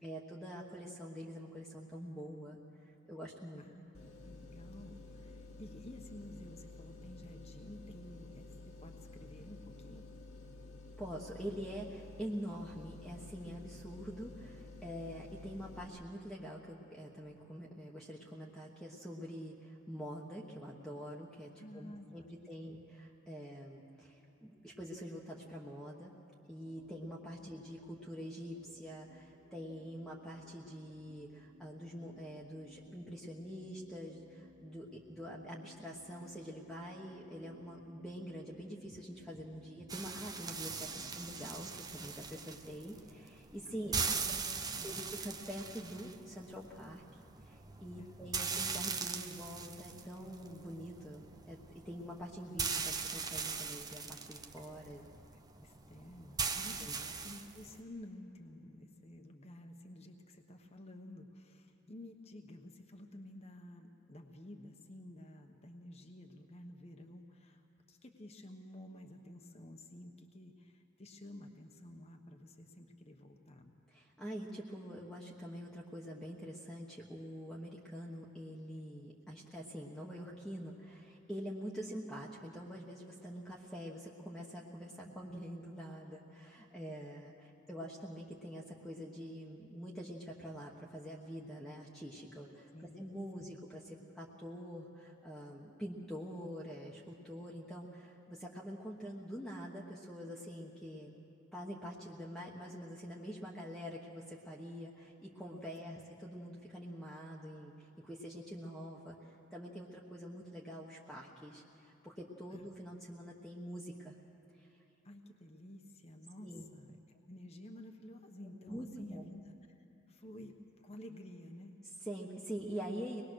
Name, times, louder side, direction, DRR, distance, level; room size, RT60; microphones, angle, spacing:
voice 1, 0.0-3.6 11.0-26.1 26.5-44.0 44.3-44.4 44.8-47.0 47.4-55.0 56.8-57.0 73.9-92.7 93.0-101.1 101.5-114.2 114.6-114.7 116.4-116.7 118.4-119.4 121.8-123.2, equal, 5° left, -4 dB, 1.2 m, -46 dB
voice 2, 3.6-3.9 4.2-10.0 21.6-22.7 27.4-27.5 43.6-45.1 48.0-48.4 55.0-55.1 55.6-73.7 85.1-85.4 92.7-93.6 105.9-106.0 112.5-112.6 115.0-121.8, left 1 dB, 30° left, 3 dB, 1.1 m, -52 dB
sound 1, 3.9-15.9, left 2 dB, 75° left, 2.1 m, -52 dB
sound 2, 26.6-41.6, equal, 75° right, 1.2 m, -61 dB
sound 3, 39.9-57.8, right 5 dB, 20° right, 0.8 m, -41 dB
24.5 x 20.0 x 6.4 m, 3.0 s
head